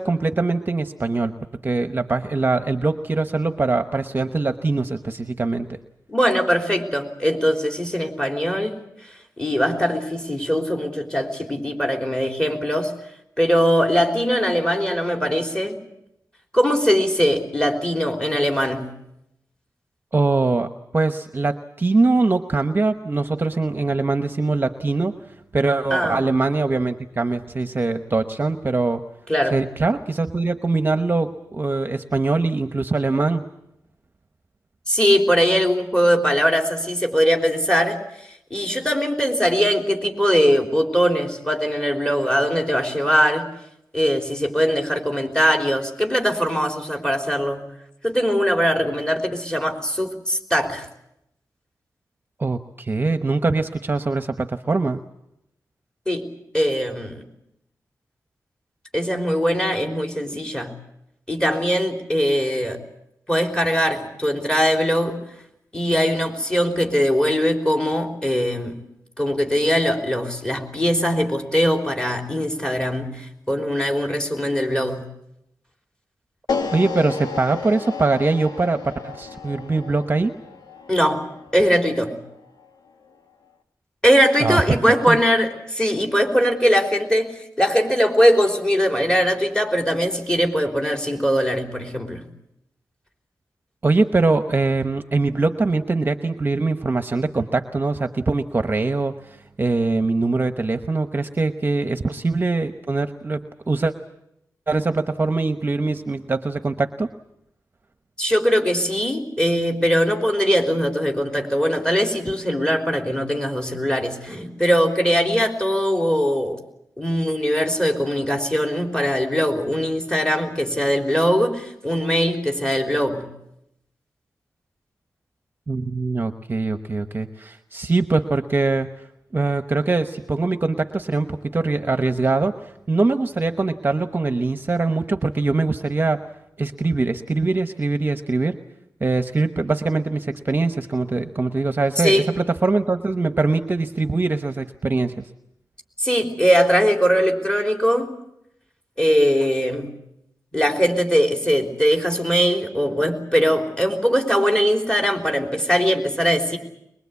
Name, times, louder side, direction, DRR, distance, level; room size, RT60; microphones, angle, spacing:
voice 1, 0.0-1.3 1.6-5.7 20.1-20.7 20.9-25.1 25.5-29.0 29.5-33.4 52.4-55.0 76.7-80.3 84.4-84.8 85.1-85.2 93.8-103.4 103.7-103.9 104.7-107.1 125.7-128.9 129.3-136.2 136.6-138.6 139.0-145.3, right 3 dB, 30° right, 8 dB, 1.0 m, -22 dB
voice 2, 6.1-8.8 9.4-12.9 13.4-15.8 16.5-18.9 25.9-26.3 29.3-29.6 34.9-38.0 38.5-43.5 43.9-47.7 48.0-50.9 56.1-56.3 56.5-57.2 58.9-60.7 61.3-62.8 63.3-65.2 65.7-68.8 69.2-75.1 80.9-81.3 81.5-82.2 84.0-92.3 108.2-116.6 117.0-123.3 142.0-142.3 146.0-148.1 149.0-149.9 150.5-156.6, equal, 10° left, 3 dB, 3.8 m, -21 dB
sound 1, 76.5-82.6, left 5 dB, 90° left, 1.7 m, -32 dB
23.0 x 22.0 x 8.3 m, 0.80 s
wide cardioid pair, 115°, 7 cm